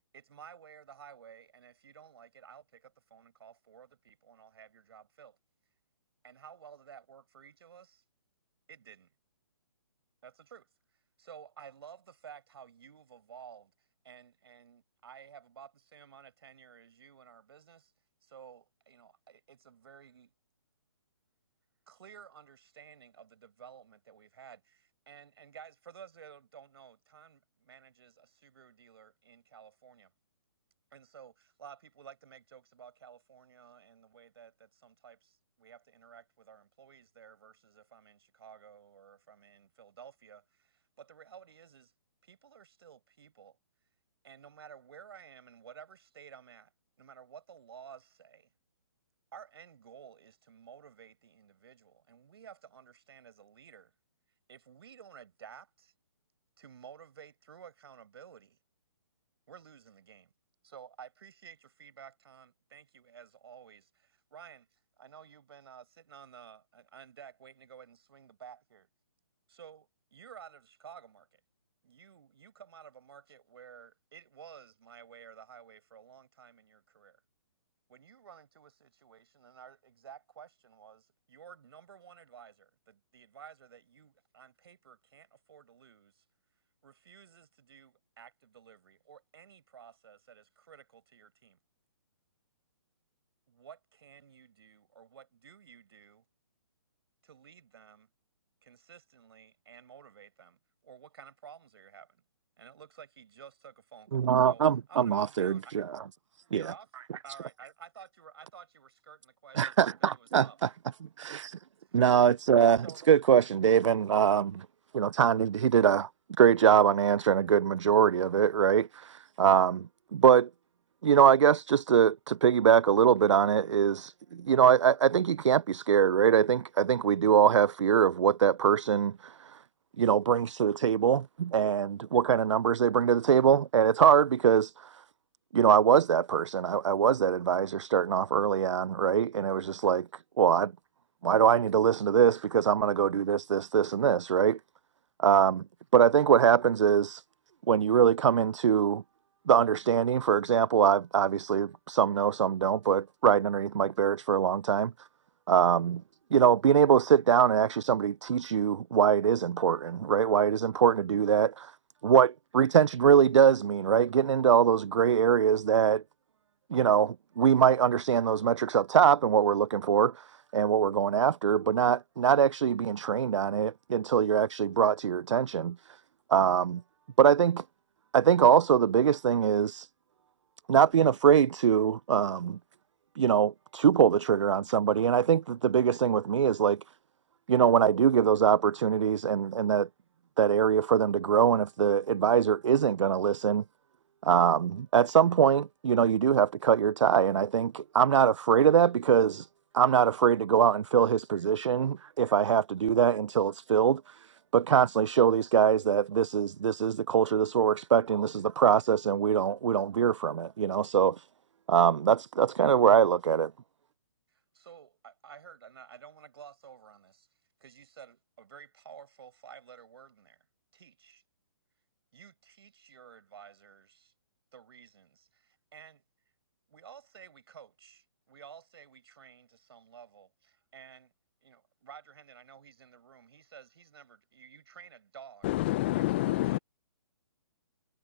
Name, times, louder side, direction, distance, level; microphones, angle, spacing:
voice 1, 0.1-5.4 6.2-8.0 8.7-9.1 10.2-10.7 11.2-13.7 14.0-17.9 18.2-20.3 21.9-30.1 30.9-41.9 42.2-43.6 44.2-46.7 47.0-48.5 49.3-53.9 54.5-55.9 56.6-58.6 59.5-60.3 60.6-64.7 65.0-68.9 69.5-71.4 71.8-77.2 77.9-86.2 86.8-91.6 93.5-96.2 97.2-98.1 98.6-102.2 102.6-104.6 104.9-105.7 106.5-106.9 107.2-110.6 111.8-112.0 112.8-113.0 214.3-217.3 217.6-220.5 220.7-221.2 222.1-224.1 224.5-226.0 226.7-231.1 231.4-235.5 235.9-236.6, right 8 dB, 55° right, 6.5 m, -53 dB
voice 2, 104.1-105.8 106.5-106.6 109.5-110.5 111.2-111.6 111.9-114.7 114.9-116.1 116.4-120.5 121.0-129.5 130.0-135.0 135.5-140.1 140.4-140.7 141.2-144.6 145.2-145.6 145.9-147.2 147.7-149.0 149.5-154.9 155.5-156.0 156.3-161.7 162.0-166.0 166.7-170.3 170.5-175.8 176.3-176.8 177.2-177.6 178.1-179.9 180.7-182.6 183.2-186.8 187.5-189.9 190.4-193.6 194.2-199.5 199.7-204.2 204.5-211.2 211.7-213.5, right 8 dB, 75° right, 0.4 m, -23 dB
voice 3, 235.4-236.6, left 16 dB, 25° left, 0.5 m, -27 dB
hypercardioid pair, 160°, 16 cm